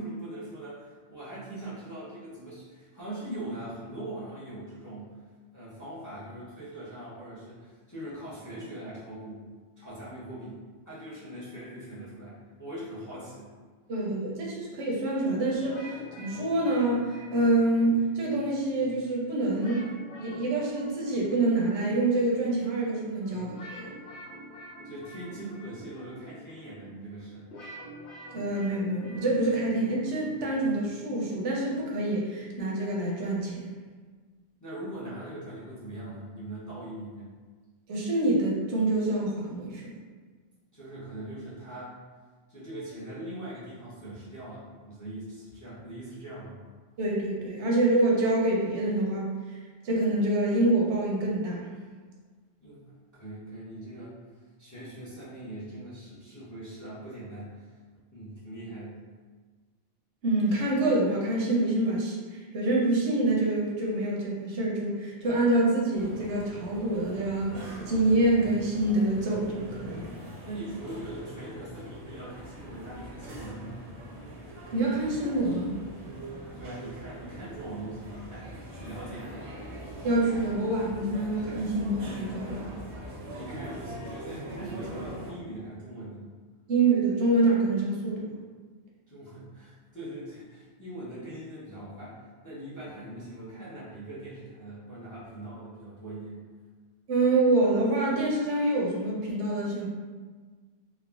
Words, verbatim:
不能说的，我还挺想知道这个怎么，好像是有的，很多网上有这种呃方法，就是推特上或者是就是靠玄学来炒股、炒加密货币，它就是能选就选得出来。我也是很好奇。对对对，这其实可以算出来，但是怎么说呢？嗯，这个东西就是不能，一一个是自己不能拿来用这个赚钱，二一个是不能交给别人。这天机不可泄露，就开天眼的，你这个是。呃，没有没有，没有这不是开店，这单纯的术数，但是不可以拿这个来赚钱。那如果拿了这个赚钱会怎么样呢？你们的道义里面，不是你的，终究是要还回去。就是可能就是他，就这个钱在另外一个地方损失掉了。你的意思是这样？你的意思是这样吗？对对对，而且如果交给别人的话，这可能这个因果报应更大。嗯，可以可以，你这个玄学算命也真的是是回事啊，不简单。嗯，挺厉害的。嗯，看个人要看信不信吧，信有些人不信，那就就没有这回事儿，就就按照自己这个炒股的这个经验跟心得走就可以。那你除了这个玄学算命，你要看新闻，那你看新闻吗？你要看新闻吗？对啊，你看你看这种东西吗？去了解它。要去国外，你要看新闻去国外。你看这些，你看这个什么英语的还是中文的？英语的，中文哪跟得上速度？中文，对对对，英文的更新的比较快。那你一般看什么新闻？看哪一个电视台的或者哪个频道的比较多一点？嗯，我的话，电视上有什么频道的新闻？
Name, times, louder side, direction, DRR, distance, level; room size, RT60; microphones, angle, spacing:
voice 1, 0.0-5.2 5.5-9.4 9.8-10.6 10.9-13.5 23.3-23.5 24.8-27.5 34.6-37.3 40.7-41.9 42.5-46.6 52.6-54.2 54.6-57.6 58.1-58.9 70.4-73.7 76.5-79.5 83.3-86.2 89.1-96.4, right 1 dB, 25° left, -9 dB, 0.5 m, -41 dB
voice 2, 13.9-19.9 20.2-23.9 28.3-33.6 37.9-39.8 47.0-49.3 49.8-51.7 60.2-70.1 74.7-75.8 80.0-82.7 86.7-88.3 97.1-99.9, right 2 dB, 80° right, -3 dB, 0.9 m, -26 dB
sound 1, 15.5-31.5, equal, 80° left, 1.0 m, -47 dB
sound 2, 65.9-85.3, right 1 dB, 65° right, 0.7 m, -42 dB
3.2 x 2.1 x 2.3 m, 1.4 s
omnidirectional pair, 1.2 m